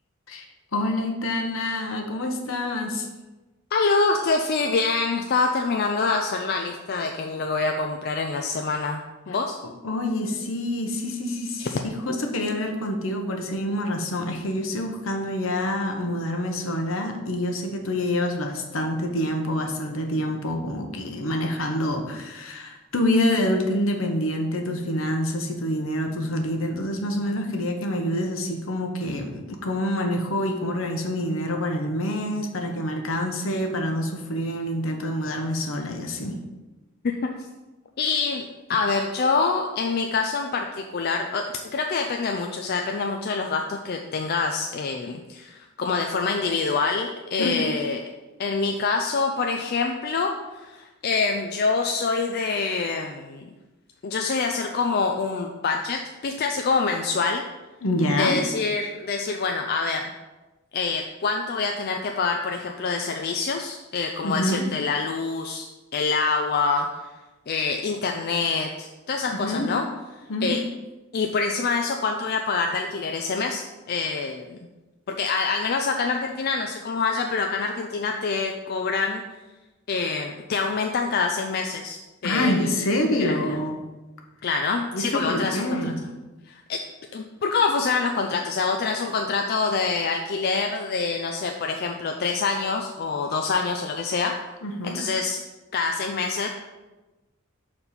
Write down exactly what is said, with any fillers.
Hola, Itana, ¿cómo estás? Aló, Steffi, bien. Estaba terminando de hacer una lista de qué es lo que voy a comprar en la semana. ¿Vos? O- Oye, sí, sí, sí, sí, sí, sí, justo quería hablar contigo por esa misma razón. Es que yo estoy buscando ya mudarme sola y yo sé que tú ya llevas bastante tiempo, bastante tiempo como que manejando tu vida de adulto independiente, tus finanzas y tu dinero tú solita. Entonces, más o menos quería que me ayudes así como que cómo manejo y cómo organizo mi dinero para el mes, para que me alcance, para no sufrir en el intento de mudarme sola y así. Y, a ver, yo en mi caso en particular, o- creo que depende mucho, o sea, depende mucho de los gastos que tengas eh, como de forma individual. Ujú. Eh, en mi caso, por ejemplo, eh, yo soy de, yo soy de hacer como un budget, ¿viste? Así como mensual. De ¿Ya? decir, de decir, bueno, a ver, eh, ¿cuánto voy a tener que pagar, por ejemplo, de servicios? Eh, como Ujú, decirte, la luz, el agua, eh, internet, todas esas ujú, cosas, ¿no? ujú. Eh, y por encima de eso, ¿cuánto voy a pagar de alquiler ese mes? Eh, porque a- al menos acá en Argentina, no sé cómo es allá, pero acá en Argentina te cobran, eh, te aumentan cada seis meses Ah, ¿en el, el alquiler. serio? Claro, ¿Y sí, eso porque vos por tenés un qué? contrato. ¿Por cómo funcionan los contratos? O sea, vos tenés un contrato de alquiler de, no sé, por ejemplo, tres años o dos años o lo que sea. Ujú. Entonces, cada seis meses.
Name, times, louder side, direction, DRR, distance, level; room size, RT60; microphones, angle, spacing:
voice 1, 0.7-3.1 9.6-36.4 47.4-47.7 57.8-58.4 64.2-64.7 69.3-69.7 70.3-70.6 82.2-83.9 84.9-86.0 94.6-95.0, left 1 dB, 70° left, 3 dB, 1.0 m, -27 dB
voice 2, 3.7-9.6 11.6-11.7 37.0-37.3 38.0-41.5 41.7-48.0 48.4-53.5 54.0-57.4 58.2-60.0 60.7-65.6 65.9-67.1 67.5-69.9 70.4-70.6 71.1-74.6 75.1-79.2 79.9-82.7 83.2-83.6 84.4-85.9 86.5-86.8 87.1-94.3 94.8-95.4 95.7-96.5, left 4 dB, 50° left, 3 dB, 0.4 m, -26 dB
6.8 x 4.3 x 4.2 m, 1.1 s
head